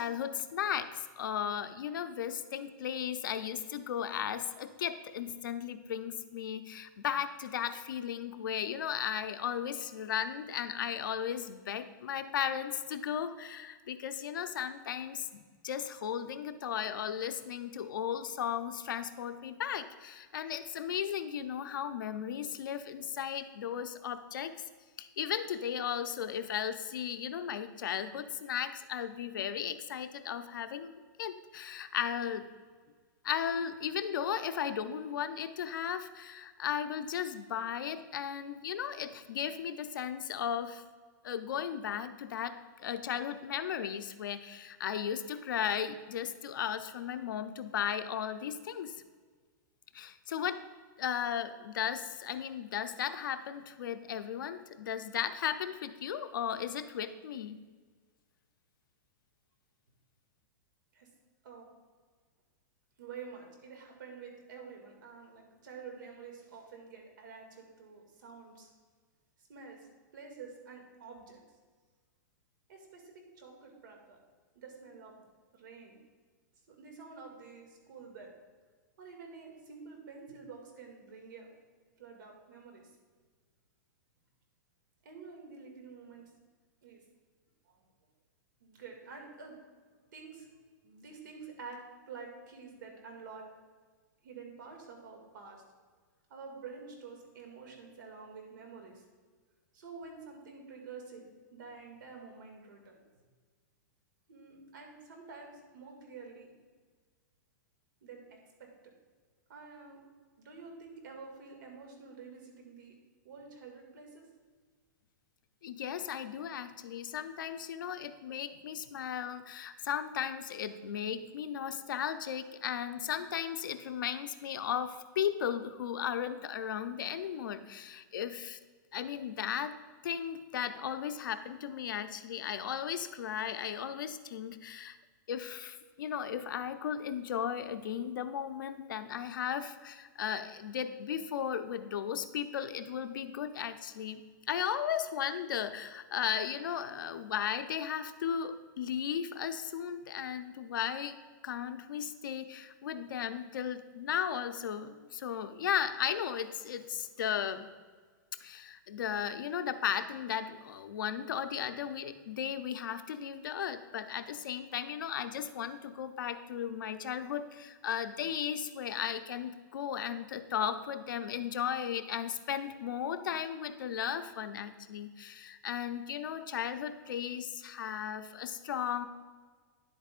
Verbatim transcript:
Childhood snacks, uh, you know, visiting place I used to go as a kid instantly brings me back to that feeling where, you know, I always run and I always beg my parents to go because, you know, sometimes just holding a toy or listening to old songs transport me back. And it's amazing, you know, how memories live inside those objects. Even today, also, if I'll see, you know, my childhood snacks, I'll be very excited of having it. I'll, I'll, even though if I don't want it to have, I will just buy it, and you know, it gave me the sense of uh, going back to that uh, childhood memories where I used to cry just to ask from my mom to buy all these things. So what uh, does I mean? Does that happen with everyone? Does that happen with you, or is it with me? Yes. Oh, very much. It happened with everyone. Um, like childhood memories often get attached to sounds, smells, places, and objects. A specific chocolate wrapper, the smell of rain, so the sound of the school bell, or even a simple pencil box can bring a flood of memories. Enjoying the little moments is good, and uh, things these things act like keys that unlock hidden parts of our past. Our brain stores emotions along with memories. So when something triggers it, the entire moment returns. Mm, and sometimes more clearly than expected. Uh, do you think ever feel emotional revisiting the old childhood places? Yes, I do actually. Sometimes, you know, it make me smile. Sometimes it make me nostalgic, and sometimes it reminds me of people who aren't around anymore. If I mean that thing that always happened to me actually, I always cry. I always think if you know if I could enjoy again the moment that I have uh, did before with those people, it will be good actually. I always wonder uh, you know uh, why they have to leave us soon, and why can't we stay with them till now also. So yeah, I know it's it's the the you know the pattern that uh, one or the other we, day we have to leave the earth, but at the same time, you know I just want to go back to my childhood uh, days where I can go and t- talk with them, enjoy it, and spend more time with the loved one actually. And you know childhood plays have a strong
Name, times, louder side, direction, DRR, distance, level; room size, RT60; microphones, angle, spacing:
voice 1, 0.0-24.7 25.0-32.5 33.2-40.8 41.2-49.0 49.9-50.6 51.0-57.6 115.6-128.6 128.9-129.7 130.0-135.0 135.3-144.2 144.5-151.1 151.4-157.7 158.4-179.1, left 9 dB, 80° left, 9 dB, 0.6 m, -36 dB
voice 2, 63.0-68.7 69.5-69.9 70.1-71.4 72.7-74.2 74.5-75.2 75.5-76.0 76.7-78.3 79.0-81.5 82.0-82.9 85.0-86.3 86.8-87.0 87.6-87.8 88.6-89.6 90.1-90.5 90.8-93.5 94.2-95.6 96.3-99.0 99.7-101.2 101.5-103.0 104.3-106.5 108.0-108.9 109.5-110.0 110.4-113.0 113.2-114.3, right 5 dB, 70° right, 2 dB, 2.2 m, -49 dB
10.5 x 8.1 x 2.5 m, 1.5 s
hypercardioid pair, 155°, 11 cm